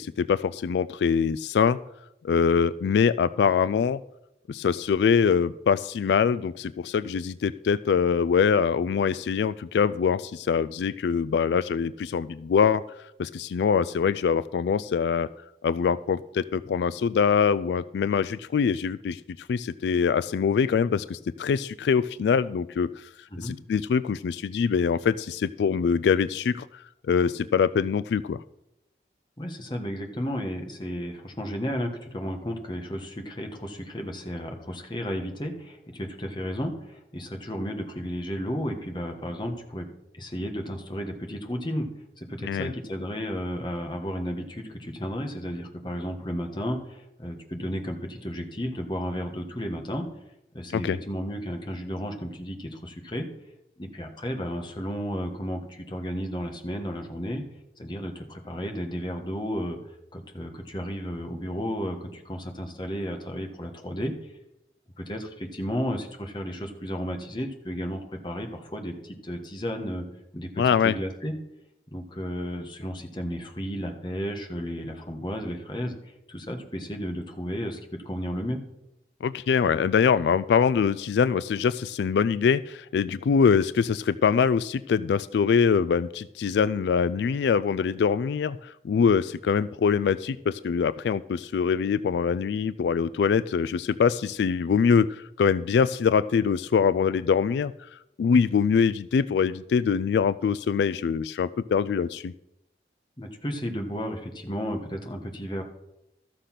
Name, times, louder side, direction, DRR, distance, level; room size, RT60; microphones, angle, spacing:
voice 1, 0.0-1.8 2.2-4.0 4.5-12.8 13.2-15.3 15.6-23.1 23.4-26.8 27.1-28.4 42.4-42.7 50.7-51.0 70.6-70.9 79.2-102.3, left 6 dB, 80° left, 16 dB, 0.3 m, -24 dB
voice 2, 29.4-39.9 40.1-41.9 42.2-50.1 50.5-53.3 53.8-57.4 57.8-59.8 60.1-64.1 65.0-70.0 70.3-71.3 71.9-77.8 78.0-78.6 103.2-105.6, equal, 25° left, 4 dB, 1.4 m, -33 dB
13.0 x 6.7 x 5.8 m, 0.84 s
head